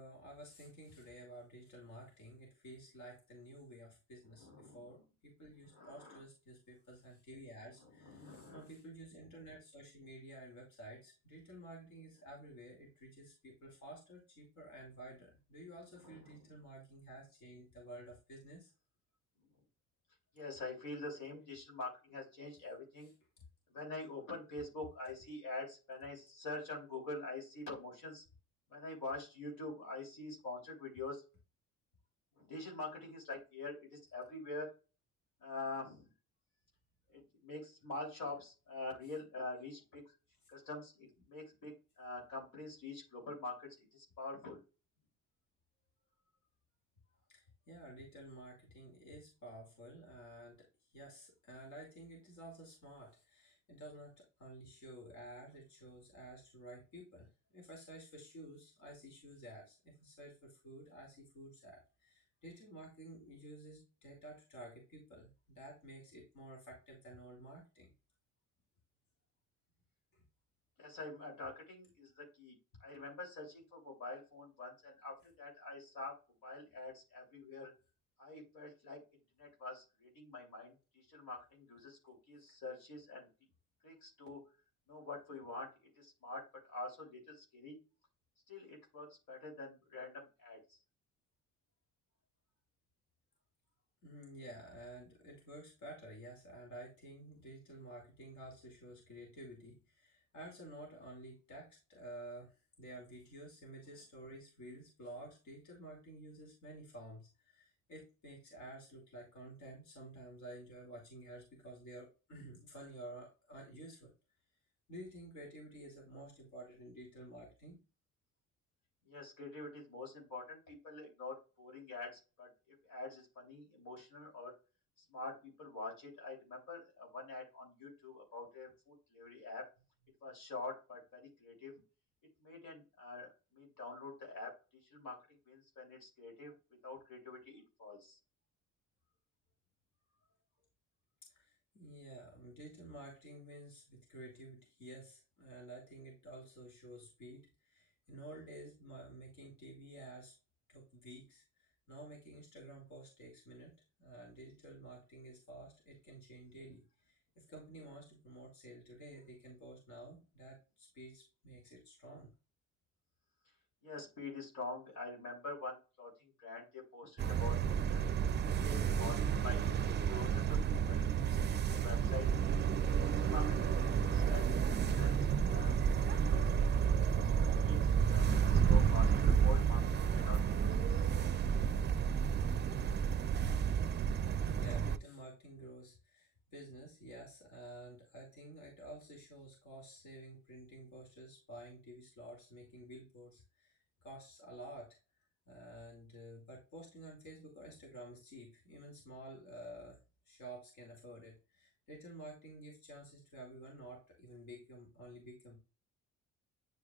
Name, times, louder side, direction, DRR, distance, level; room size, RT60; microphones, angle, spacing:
voice 1, 0.0-18.7 23.0-23.1 23.4-23.5 47.3-67.9 70.1-70.2 94.0-114.1 114.9-117.8 141.3-150.4 150.7-153.7 154.0-162.3 184.4-195.0 195.5-200.0 200.3-205.6, right 1 dB, 70° left, 0 dB, 2.7 m, -52 dB
voice 2, 4.4-4.9 5.7-6.2 7.8-8.6 16.0-16.5 20.3-23.1 23.7-28.2 28.7-31.2 32.4-34.7 35.4-36.1 37.1-40.0 40.5-44.6 70.8-72.5 72.8-76.1 76.4-77.7 78.2-79.0 79.4-83.3 83.8-84.4 84.9-85.7 86.0-87.8 88.5-90.8 119.0-124.5 125.0-129.6 130.2-131.7 132.4-134.5 134.9-136.5 136.8-138.2 163.8-168.0 168.6-172.3 173.0-174.5 174.9-175.1 175.4-176.7 177.1-177.8 178.1-181.1, left 2 dB, 90° left, -1 dB, 3.1 m, -46 dB
sound 1, 167.2-185.0, right 7 dB, 35° right, 0.4 m, -31 dB
9.3 x 4.9 x 2.4 m, 0.31 s
cardioid pair, 90°, 30 cm